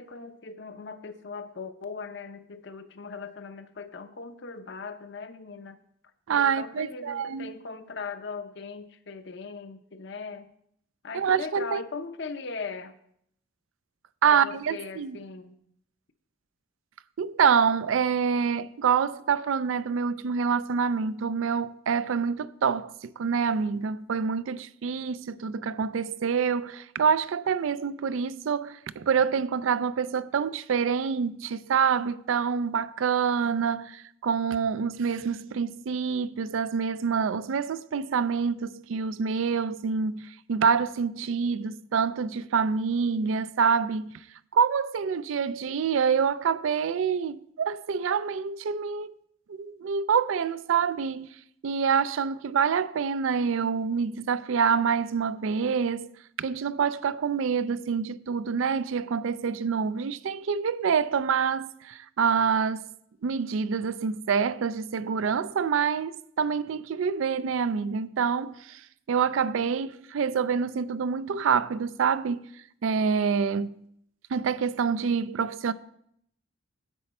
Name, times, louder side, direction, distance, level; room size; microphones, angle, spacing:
voice 1, 0.0-5.8 6.3-10.5 11.0-12.9 14.2-15.5, left 4 dB, 60° left, 0.7 m, -39 dB
voice 2, 6.3-7.5 11.1-11.8 14.2-15.2 17.2-44.1 44.5-49.1 49.5-51.3 51.6-56.1 56.4-62.9 63.2-68.8 69.1-72.4 72.8-73.8 74.3-75.7, right 6 dB, 75° right, 0.4 m, -26 dB
9.9 x 7.8 x 4.2 m
head